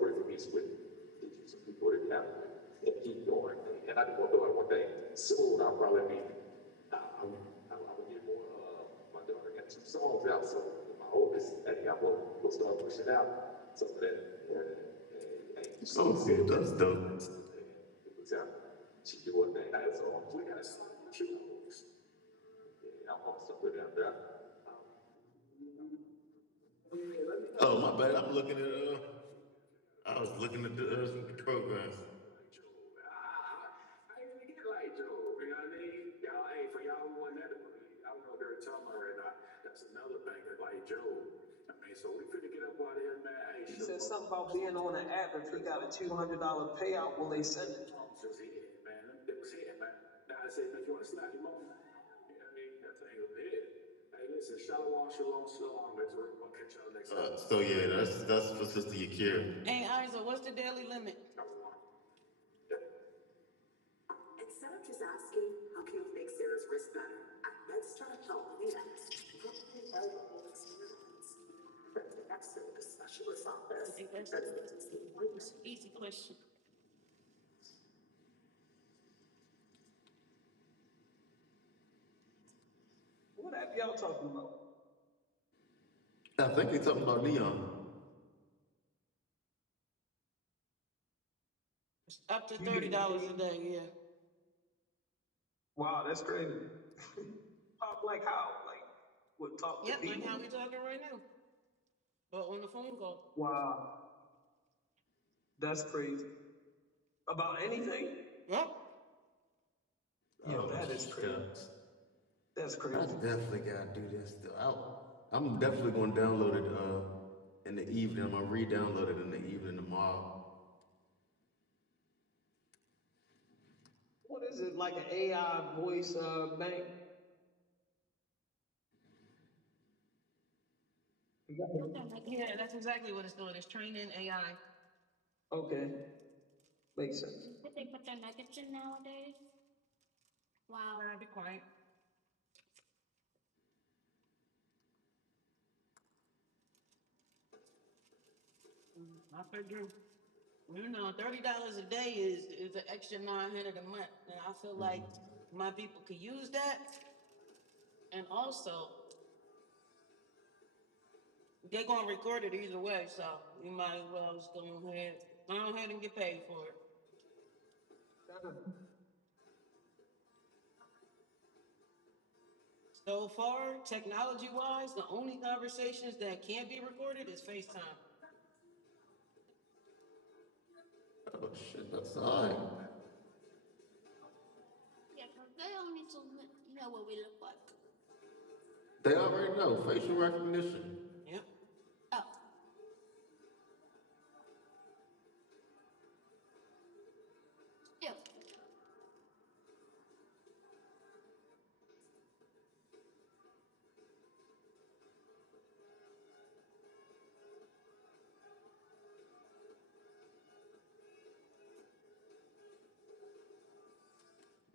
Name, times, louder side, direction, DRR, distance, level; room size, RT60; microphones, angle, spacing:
voice 1, 0.0-2.5 2.8-6.3 6.9-7.4 7.7-13.3 13.8-18.5 19.0-20.9 21.2-21.3 22.5-24.1 24.7-24.8 25.6-26.0 26.8-29.0 30.0-31.9 32.5-33.7 34.1-39.3 39.6-41.2 41.8-44.1 45.5-45.7 48.0-49.9 50.3-53.6 54.1-59.5 61.4-61.8 62.7-62.8 64.1-73.9 74.3-76.1 86.4-87.7 110.4-111.6 112.9-114.8 115.3-117.0 117.6-120.2 154.7-154.9 178.2-178.3 181.3-182.9 184.0-184.3 185.1-185.2 188.2-188.6 189.0-190.9 192.8-192.9 194.3-194.4 194.7-194.9 198.6-198.7 207.4-207.6 208.4-208.5 209.0-209.1 209.6-209.7 212.6-212.7 213.2-213.3, left 2 dB, 60° left, -1 dB, 4.8 m, -37 dB
voice 2, 43.7-47.8 83.4-84.5 92.6-93.4 95.8-96.6 97.0-97.3 97.8-98.8 99.4-100.3 103.4-103.8 105.6-106.2 107.3-108.1 110.4-111.4 112.6-113.1 124.3-126.8 131.5-131.9 135.5-135.9 137.0-137.4 168.3-168.6, left 2 dB, 20° left, 1 dB, 4.3 m, -39 dB
voice 3, 59.6-61.1 73.8-74.3 75.3-76.3 92.1-93.9 99.8-101.2 102.3-103.2 108.5-108.7 131.9-134.6 137.4-139.3 140.7-141.6 149.0-149.9 150.7-155.0 155.5-157.0 158.1-158.9 161.7-165.2 165.5-166.7 173.1-178.0 185.1-187.5 191.3-191.4 192.1-192.2 198.0-198.2 198.5-198.6, right 3 dB, 40° right, 8 dB, 1.3 m, -41 dB
25.0 x 19.0 x 9.1 m, 1.5 s
head